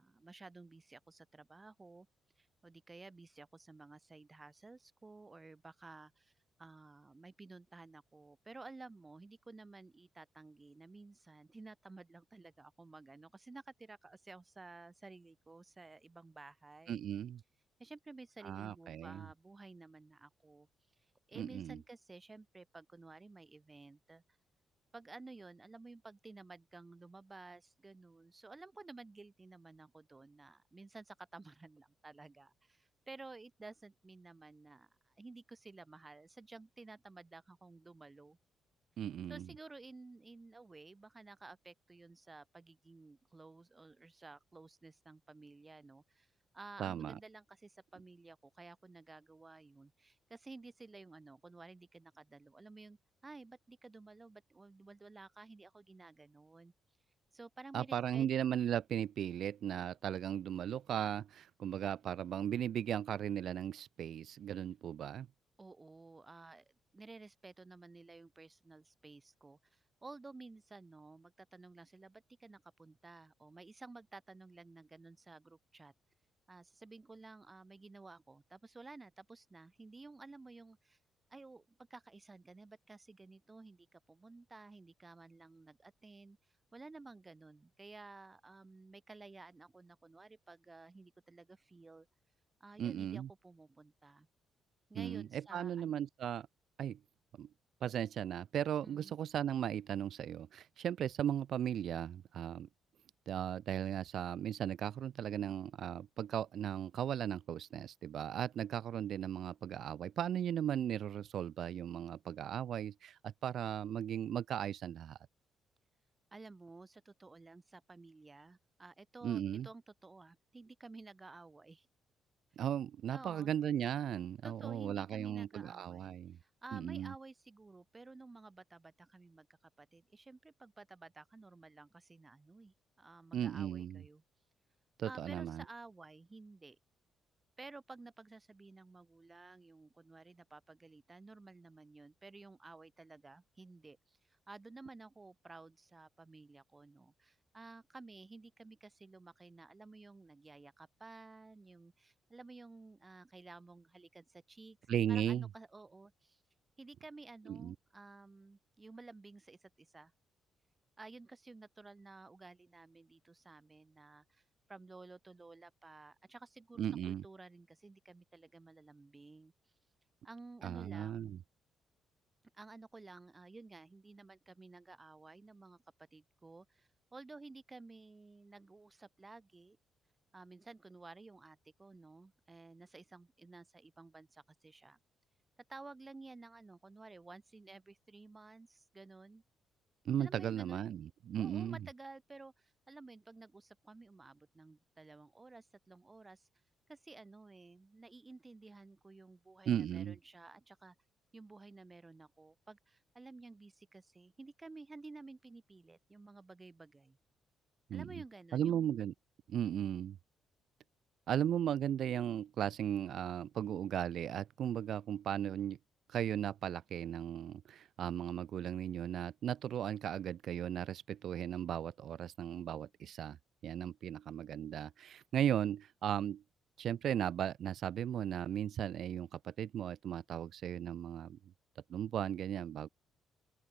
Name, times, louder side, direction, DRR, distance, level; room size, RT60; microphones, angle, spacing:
voice 1, 0.0-2.1 2.4-6.3 6.6-17.0 17.8-20.7 21.3-24.2 24.9-38.4 39.3-46.3 46.5-56.7 57.3-58.3 65.6-75.9 76.5-81.0 81.3-86.4 86.7-92.1 92.6-94.3 94.9-95.9 98.8-99.2 116.3-121.9 123.1-123.5 124.4-129.5 129.8-134.2 135.0-136.8 137.6-154.8 155.1-156.4 156.8-160.1 161.0-164.4 164.7-169.5 170.2-171.3 172.5-179.8 180.3-185.0 185.7-189.4 190.2-190.9 191.4-196.5 196.9-201.0 201.3-207.2 207.9-208.9, right 3 dB, 25° right, 1.4 m, -54 dB
voice 2, 16.9-17.4 18.4-19.3 21.4-21.8 39.0-39.5 46.8-47.2 57.7-65.3 92.8-93.3 94.9-96.5 96.8-97.0 97.4-97.5 97.8-102.7 103.3-115.2 119.2-119.7 122.6-126.4 126.7-127.1 133.3-134.0 135.0-135.6 154.9-155.5 157.5-157.7 166.8-167.2 170.6-171.4 190.1-191.8 199.7-200.2 207.9-208.1 208.5-209.1 209.5-210.2 211.3-215.8 216.1-223.4 223.6-226.4 226.8-231.4 231.9-232.9, right 10 dB, 65° right, 0.3 m, -37 dB
open air
cardioid pair, 90°, 0 cm